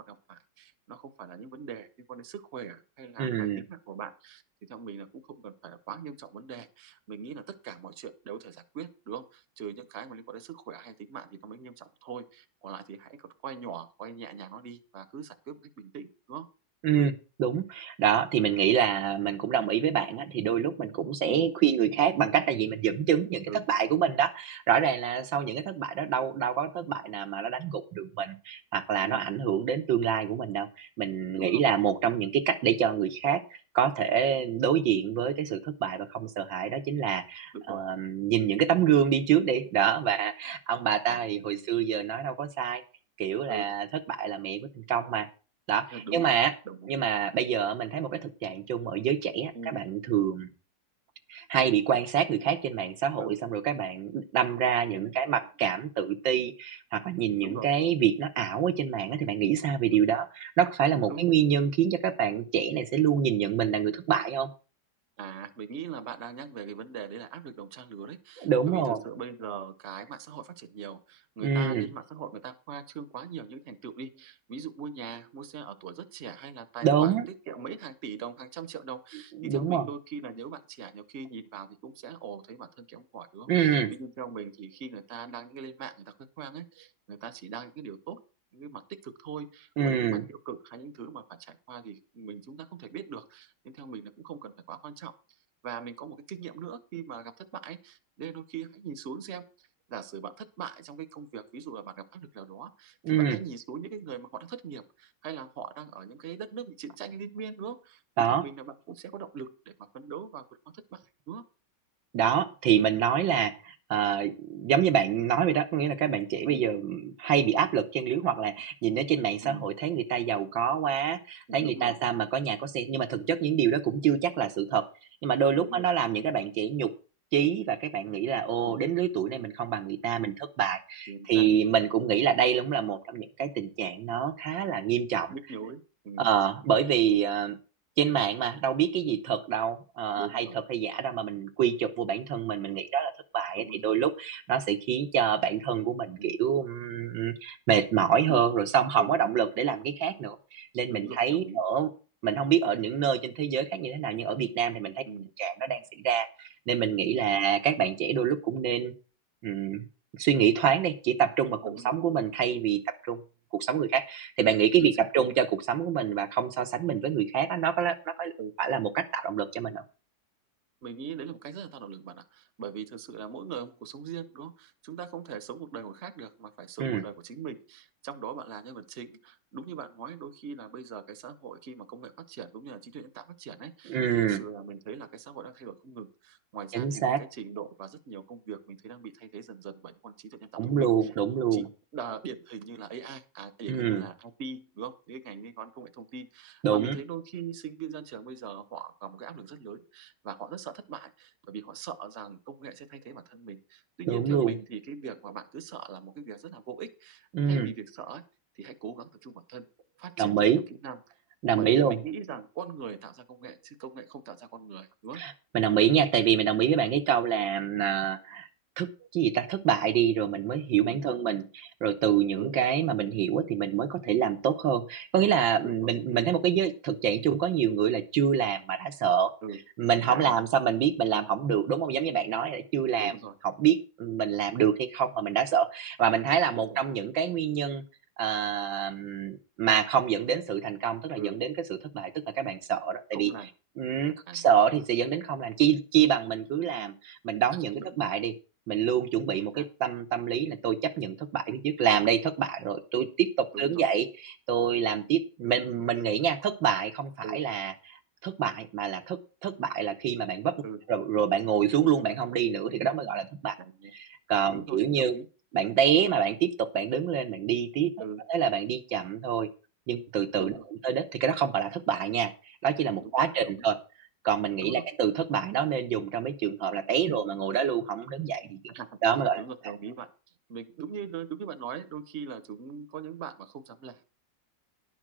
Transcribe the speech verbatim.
gặp phải nó không phải là những vấn đề liên quan đến sức khỏe hay là cái tính Ừm. mạng của bạn, thì theo mình là cũng không cần phải là quá nghiêm trọng vấn đề. Mình nghĩ là tất cả mọi chuyện đều có thể giải quyết, đúng không? Trừ những cái mà liên quan đến sức khỏe hay tính mạng thì nó mới nghiêm trọng thôi. Còn lại thì hãy còn quay nhỏ, quay nhẹ nhàng nó đi và cứ giải quyết một cách bình tĩnh, đúng không? Ừm, đúng. Đó, thì mình nghĩ là mình cũng đồng ý với bạn á, thì đôi lúc mình cũng sẽ khuyên người khác bằng cách là gì? Mình dẫn chứng những cái thất Ừ. bại của mình đó. Rõ ràng là sau những cái thất bại đó đâu đâu có thất bại nào mà nó đánh gục được mình, hoặc là nó ảnh hưởng đến tương lai của mình đâu. Mình Đúng nghĩ rồi. là một trong những cái cách để cho người khác có thể đối diện với cái sự thất bại và không sợ hãi đó chính là, Đúng rồi. ờm, nhìn những cái tấm gương đi trước đi. Đó, và ông bà ta thì hồi xưa giờ nói đâu có sai, kiểu Ừ. là "Thất bại là mẹ của thành công" mà. Đó, Ừm, đúng nhưng mà rồi, á, đồng ý. nhưng mà bây giờ á mình thấy một cái thực trạng chung ở giới trẻ á, các Ừm. bạn thường hay bị quan sát người khác trên mạng xã hội, Ừ. xong rồi các bạn đâm ra những cái mặc cảm tự ti, hoặc là nhìn Đúng những rồi. cái việc nó ảo ở trên mạng á, thì bạn nghĩ sao về điều đó? Nó có phải là một Đúng cái rồi. nguyên nhân khiến cho các bạn trẻ này sẽ luôn nhìn nhận mình là người thất bại hông? À, mình nghĩ là bạn đang nhắc về cái vấn đề đấy là áp lực đồng trang lứa đấy. Đúng Bởi vì thực rồi. sự bây giờ cái mạng xã hội phát triển nhiều, người ta lên Ừm. mạng xã hội người ta khoa trương quá nhiều những thành tựu đi. Ví dụ mua nhà, mua xe ở tuổi rất trẻ hay là tài Đúng. khoản tiết kiệm mấy hàng tỷ đồng, hàng trăm triệu đồng. Thì theo Đúng mình rồi. đôi khi là nếu bạn trẻ nhiều khi nhìn vào thì cũng sẽ ồ, thấy bản thân kém cỏi, đúng không? Ừm. Tuy nhiên theo mình thì khi người ta đăng những cái lên mạng người ta khoe khoang ấy, người ta chỉ đăng những cái điều tốt, những cái mặt tích cực thôi. Còn những cái mặt Ừm. tiêu cực hay những thứ mà phải trải qua thì mình chúng ta không thể biết được, nên theo mình là cũng không cần phải quá quan trọng. Và mình có một cái kinh nghiệm nữa khi mà gặp thất bại ấy, đấy là đôi khi hãy nhìn xuống xem, giả sử bạn thất bại trong cái công việc, ví dụ là bạn gặp áp lực nào đó, thì bạn hãy Ừm. nhìn xuống những cái người mà họ đang thất nghiệp, hay là họ đang ở những cái đất nước bị chiến tranh liên miên, đúng không? Thì theo mình Đó. là bạn cũng sẽ có động lực để mà phấn đấu và vượt qua thất bại, đúng không? Đó, thì mình nói là, ờ, giống như bạn nói vậy đó, có nghĩa là các bạn trẻ bây giờ, Ừm. ừm, hay bị áp lực trang lứa hoặc là nhìn ở trên mạng xã Ừm. hội thấy người ta giàu có quá, thấy Ừm, người đúng ta rồi. sao mà có nhà có xe, nhưng mà thực chất những điều đó cũng chưa chắc là sự thật. Nhưng mà đôi lúc Đúng á, rồi. nó làm những cái bạn trẻ nhụt chí và các bạn nghĩ là "Ồ, Ừm. đến lứa tuổi này mình không bằng người ta, mình thất bại." Chính xác. Thì mình cũng nghĩ là đây lũng là một trong những cái tình trạng nó khá là nghiêm trọng. Nhức nhối, ừm. Ờ, bởi vì, ờ, trên mạng mà, đâu biết cái gì thật đâu, ờ, Đúng hay rồi. thật hay giả đâu mà mình quy chụp vô bản thân mình, mình nghĩ đó là thất bại á, Đúng thì rồi. đôi lúc nó sẽ khiến cho bản thân của mình, kiểu, ưm, ưm, mệt mỏi Ừm, hơn, rồi xong hổng có đúng. động lực để làm cái khác nữa. Nên mình Đúng rồi, đồng thấy ý. ở mình hông biết ở những nơi trên thế giới khác như thế nào, nhưng ở Việt Nam thì mình thấy Ừm. tình trạng đó đang xảy ra. Nên mình nghĩ Ừm. là các bạn trẻ đôi lúc cũng nên, ừm, suy nghĩ thoáng đi, chỉ tập trung vào cuộc Đúng rồi. sống của mình thay vì tập trung cuộc sống người khác. Thì bạn nghĩ cái Chính việc tập xác. trung cho cuộc sống của mình và không so sánh mình với người khác á, nó có nó có Ừ. phải là một cách tạo động lực cho mình hông? Mình nghĩ đấy là một cách rất là tạo động lực bạn ạ. Bởi vì thực sự là mỗi người có một cuộc sống riêng, đúng không? Chúng ta không thể sống cuộc đời của khác được mà phải sống cuộc Ừm. đời của chính mình, trong đó bạn là nhân vật chính. Đúng như bạn nói, đôi khi là bây giờ cái xã hội khi mà công nghệ phát triển cũng như là trí tuệ nhân tạo phát triển ấy, thì thực sự Ừm. là mình thấy là cái xã hội đang thay đổi không ngừng. Ngoài ra Chính thì xác. cái trình độ và rất nhiều công việc mình thấy đang bị thay thế dần dần bởi những con trí tuệ nhân tạo thông Đúng minh. luôn, đúng Chỉ luôn. đà điển hình như là AI, à, điển hình như Ừm. là I-T, đúng không? Những cái ngành liên quan công nghệ thông tin. Và mình Đúng. thấy đôi khi sinh viên ra trường bây giờ họ gặp một cái áp lực rất lớn và họ rất sợ thất bại, bởi vì họ sợ rằng công nghệ sẽ thay thế bản thân mình. Tuy nhiên Đúng theo mình luôn. thì cái việc mà bạn cứ sợ là một cái việc rất là vô ích. Thay vì Ừm. việc sợ ấy, thì hãy cố gắng tập trung bản thân, phát triển Đồng thêm ý, nhiều kỹ năng. đồng Bởi ý vì mình luôn. nghĩ rằng con người tạo ra công nghệ chứ công nghệ không tạo ra con người, đúng không? Mình đồng ý nha, tại vì mình đồng ý với bạn cái câu là, ờ, thất cái gì ta? Thất bại đi rồi mình mới hiểu bản Ừm. thân mình, rồi từ những Ừ. cái mà mình hiểu á thì mình mới có thể làm tốt hơn. Có nghĩa là, Đúng ừm, rồi. mình mình thấy một cái giới thực trạng chung có nhiều người là chưa làm mà đã sợ, Ừ, mình hổng đấy. làm sao mình biết mình làm hổng được, đúng hông? Giống như bạn nói vậy đó, chưa làm, Đúng rồi. hổng biết, ừm, mình làm được hay không mà mình đã sợ. Và mình thấy là Đúng một rồi. trong những cái nguyên nhân, ờ, mà không dẫn đến sự thành công, tức là dẫn Ừ. đến cái sự thất bại, tức là các bạn sợ đó. Tại Không vì, làm. ừm, À. sợ thì sẽ dẫn đến không làm, chi chi bằng mình cứ làm, mình đón nhận cái thất Đúng. bại đi, mình luôn chuẩn bị Chính một cái xác. tâm tâm lý là tôi chấp nhận thất bại phía trước, làm đây thất bại rồi tôi tiếp tục tôi Đúng đứng rồi. dậy, tôi làm tiếp. Mình mình nghĩ nha, thất bại không phải Ừ. là thất bại, mà là thất thất bại là khi mà bạn vấp Ừ. rồi rồi bạn ngồi xuống luôn, bạn hông đi nữa thì cái đó mới gọi là thất bại. Còn, Đúng rồi, kiểu đồng như, ý. bạn té mà bạn tiếp tục bạn đứng lên bạn đi tiếp á, Ừ. có thể là bạn đi chậm thôi, nhưng từ từ nó Đúng rồi. cũng tới đích thì cái đó không gọi là thất bại nha, đó chỉ là một Đúng rồi, quá trình đồng ý. thôi. Còn mình nghĩ Đúng là rồi. cái từ thất bại đó nên dùng trong mấy trường hợp là té rồi mà ngồi đó luôn hổng đứng dậy thì cái đó mới gọi là Đúng thất rồi, bại. đồng ý bạn. Mình đúng như đ đúng như bạn nói đấy, đôi khi là chúng có những bạn mà không dám làm.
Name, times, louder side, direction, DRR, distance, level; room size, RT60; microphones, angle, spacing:
voice 1, 0.0-16.5 21.3-21.5 23.5-23.6 29.0-29.2 31.3-31.7 37.5-37.8 41.1-41.7 43.5-43.7 45.9-46.3 46.6-46.9 49.5-49.7 53.2-53.4 55.0-55.1 57.4-57.7 59.9-60.1 61.1-61.3 65.2-77.2 77.5-88.2 88.5-95.1 95.6-99.4 99.9-110.4 110.7-111.4 116.5-116.6 119.4-119.6 121.5-122.0 125.5-125.9 128.6-128.8 131.1-131.5 135.3-136.3 140.1-140.6 143.6-143.9 146.2-146.4 148.3-148.4 149.0-149.1 150.9-151.6 155.1-155.3 157.2-157.4 161.6-162.0 164.8-164.9 168.4-168.5 170.8-190.9 191.5-191.6 191.9-208.2 208.6-209.7 210.0-211.0 211.5-215.2 220.8-221.0 222.4-222.5 225.6-225.9 229.4-229.6 230.1-230.5 233.0-233.3 236.5-236.8 241.2-241.4 243.1-243.5 244.3-244.5 247.8-248.1 249.3-249.7 253.5-253.9 254.9-255.1 257.2-257.4 260.6-260.8 263.6-263.9 264.5-265.3 268.0-268.2 270.4-270.6 273.0-273.1 273.4-273.5 274.6-274.8 277.1-277.3 278.7-278.9 279.4-280.1 280.5-284.1, right 7 dB, 45° right, 11 dB, 1.0 m, -41 dB
voice 2, 3.2-3.6 16.8-33.4 33.7-42.8 43.2-45.3 45.7-46.5 46.9-50.5 51.3-64.5 68.4-69.0 71.4-71.9 76.8-77.3 79.4-79.9 83.5-83.9 89.8-90.3 103.0-103.4 108.2-108.4 112.1-124.9 125.2-126.9 127.3-135.3 136.2-137.6 138.0-151.9 152.2-155.0 155.4-158.9 159.4-159.8 160.2-163.2 163.5-168.3 168.6-169.8 176.8-177.0 183.9-184.4 186.7-187.2 190.6-191.7 193.7-194.0 196.6-197.0 204.1-204.5 207.3-207.7 210.2-210.6 211.4-212.0 215.1-218.5 218.8-229.3 229.8-233.2 233.6-237.8 238.2-241.5 241.9-242.1 242.4-243.3 243.8-248.3 248.7-257.7 258.2-260.6 260.9-263.5 263.9-265.2 265.5-267.9 268.3-269.5 269.9-270.5 270.8-272.3 272.6-273.8 274.2-278.6 279.0-279.4, right 9 dB, 90° right, 7 dB, 1.8 m, -26 dB
11.0 x 6.2 x 6.2 m, 0.34 s
omnidirectional pair, 2.0 m